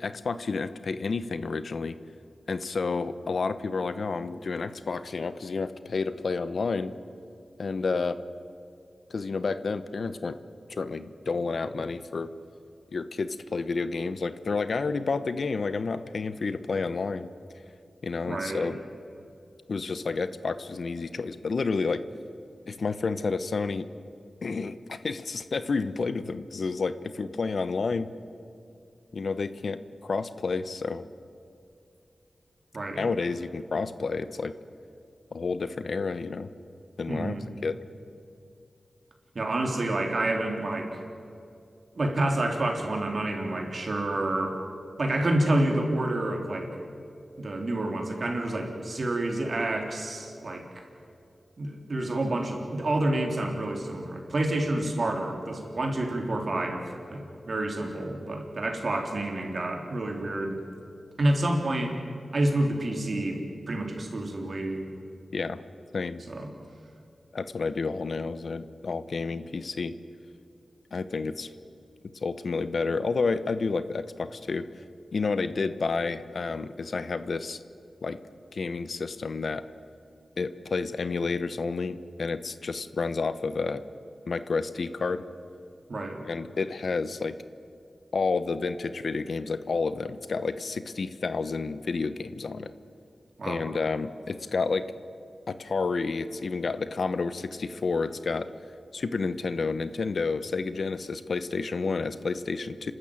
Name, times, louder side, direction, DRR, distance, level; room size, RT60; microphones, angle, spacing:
voice 1, 0.0-2.0 2.5-6.9 7.6-8.2 9.1-10.4 10.7-12.3 12.9-17.3 18.0-18.8 19.7-22.0 22.7-23.8 24.4-28.1 29.1-31.1 33.0-34.5 35.3-36.5 37.0-37.3 37.6-37.8 65.3-65.6 65.9-66.2 67.3-69.9 70.9-71.5 72.1-74.7 75.1-77.6 78.0-78.2 78.5-79.6 80.4-83.8 84.3-85.2 86.2-87.4 88.1-92.7 93.4-94.8 95.5-98.5 98.9-102.9, left 4 dB, 70° left, 13 dB, 0.9 m, -30 dB
voice 2, 18.3-18.7 32.7-33.1 37.1-37.4 39.4-41.0 42.0-44.6 45.0-46.7 47.4-50.6 51.6-60.6 61.2-62.0 62.3-63.4 63.7-64.9 66.3-66.5 85.9-86.2 93.4-93.6, right 1 dB, 60° right, 2 dB, 3.8 m, -28 dB
29.0 x 13.0 x 9.0 m, 2.5 s
cardioid pair, 50°, 0 cm